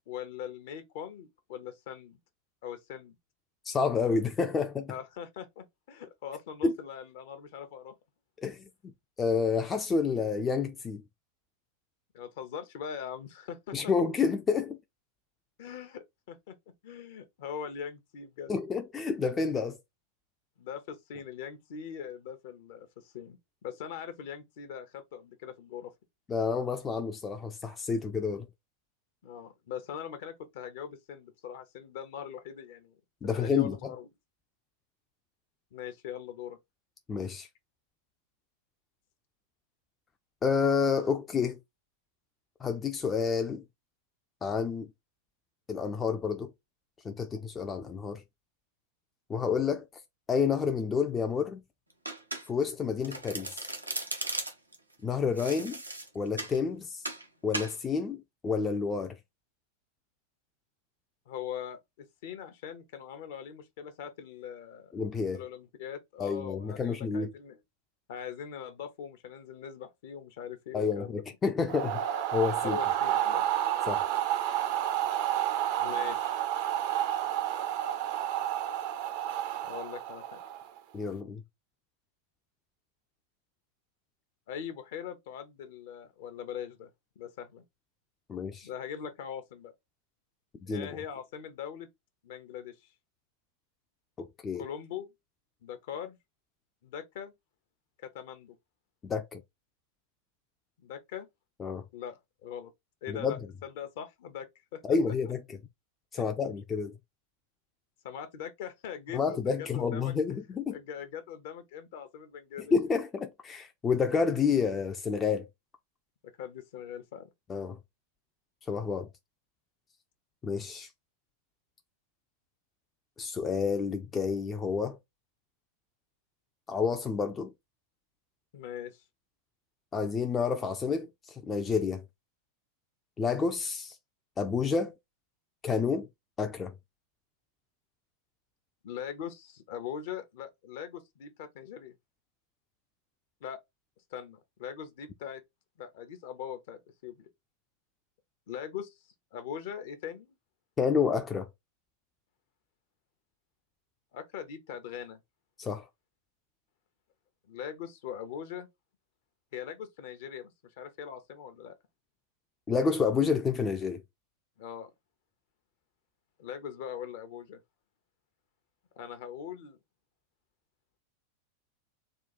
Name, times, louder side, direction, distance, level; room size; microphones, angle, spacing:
voice 1, 0.1-2.2 2.6-3.2 4.9-7.9 12.1-13.9 15.6-16.6 16.8-18.5 20.6-25.9 29.2-33.0 33.2-34.1 35.7-36.6 61.3-64.9 65.3-67.6 68.1-71.2 72.6-73.5 75.8-76.4 79.6-80.4 84.5-86.9 87.2-87.6 88.6-89.7 90.7-91.9 92.2-92.8 94.5-95.1 95.6-96.2 96.8-97.3 98.0-98.6 100.8-101.3 101.9-102.7 103.0-105.1 106.2-106.6 108.0-110.1 110.7-112.7 116.4-117.3 128.5-129.0 138.8-141.9 143.4-143.6 144.1-145.4 145.8-147.3 148.5-149.0 149.3-150.3 154.1-155.2 157.5-158.7 159.5-160.5 160.8-161.7 164.6-164.9 166.4-167.6 169.0-169.8, left 8 dB, 55° left, 0.8 m, -41 dB
voice 2, 3.7-4.9 6.6-6.7 8.4-8.9 9.2-11.0 13.7-14.8 18.5-19.8 26.3-28.5 33.2-33.9 37.1-37.5 40.4-41.6 42.6-43.6 44.4-44.9 45.7-46.5 47.0-48.2 49.3-49.9 50.3-51.6 52.5-53.7 55.0-55.8 56.1-57.1 57.4-59.2 64.9-65.4 66.2-67.3 70.7-72.0 72.3-72.8 73.9-74.0 80.9-81.4 88.3-88.7 90.6-91.0 94.2-94.6 99.0-99.4 101.6-101.8 103.1-103.4 104.8-105.4 106.1-107.0 109.1-110.8 112.7-115.5 117.5-117.8 118.7-119.1 120.4-120.9 123.2-125.0 126.7-127.5 129.9-132.0 133.2-134.0 134.4-134.9 135.6-136.1 136.4-136.7 150.8-151.5 155.6-155.8 162.7-164.0, left 5 dB, 20° left, 0.5 m, -29 dB
Domestic sounds home sounds, 52.0-52.7 53.0-54.8 55.4-56.6 57.0-57.2 57.5-57.8, right 2 dB, 85° right, 0.7 m, -36 dB
sound 1, 71.7-80.8, right 12 dB, 45° right, 0.6 m, -30 dB
3.7 x 2.3 x 4.3 m
figure-of-eight pair, 90°, 0 cm